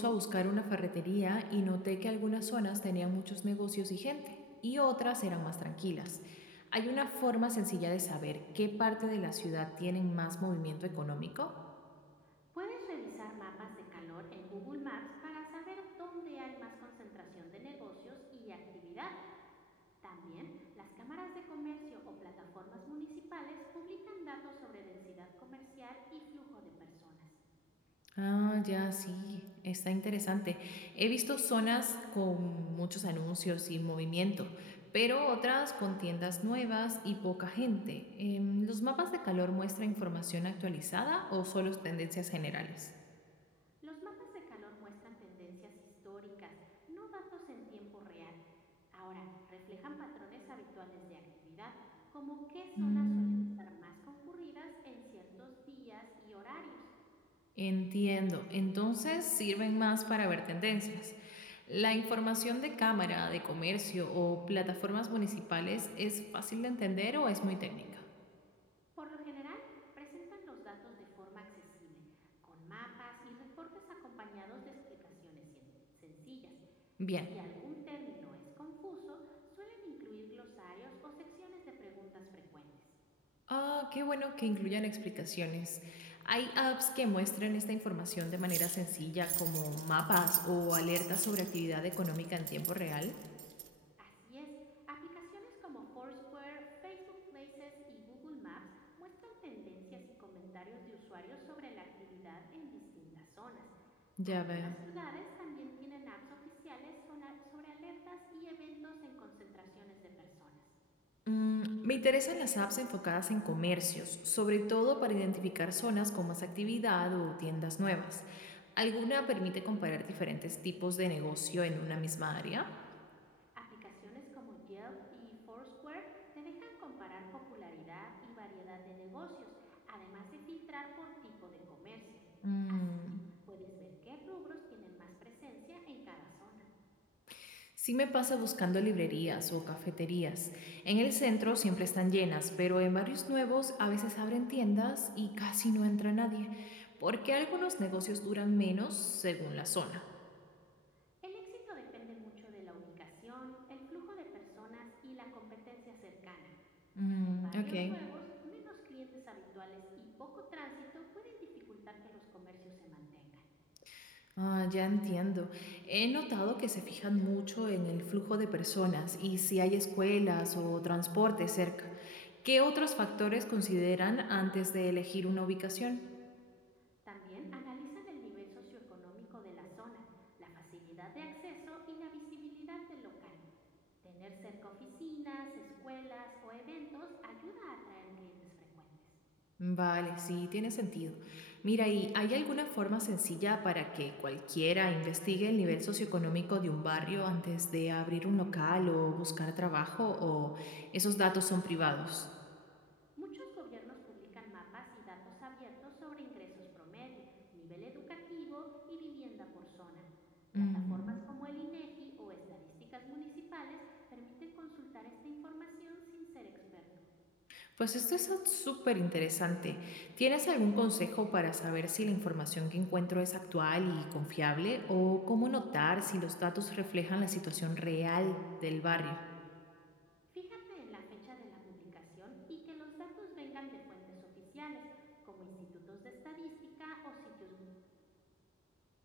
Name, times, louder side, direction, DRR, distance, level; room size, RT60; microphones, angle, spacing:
voice 1, 0.0-4.3 4.6-11.5 28.2-42.9 52.8-53.5 57.6-68.0 77.0-77.3 83.5-93.1 104.2-104.8 111.3-122.7 132.4-133.2 137.3-150.0 157.0-157.9 163.9-176.0 189.6-202.3 210.5-211.2 217.5-229.2, left 2 dB, 40° left, 10 dB, 1.8 m, -35 dB
voice 2, 12.2-19.2 20.0-27.3 43.8-48.4 48.9-56.9 69.0-75.7 76.0-76.5 77.2-82.7 94.0-103.7 104.3-110.5 123.4-132.2 132.7-133.1 133.5-136.7 151.2-156.5 157.2-163.4 177.1-183.4 184.0-188.9 203.2-210.0 210.6-217.0 230.3-237.6, right 1 dB, 5° right, 0 dB, 4.2 m, -52 dB
sound 1, 88.1-88.8 89.2-93.7, right 15 dB, 70° right, 1.8 m, -39 dB
Mallet percussion, 167.2-169.7, left 7 dB, 80° left, 4.6 m, -56 dB
24.0 x 23.0 x 9.2 m, 2.5 s
head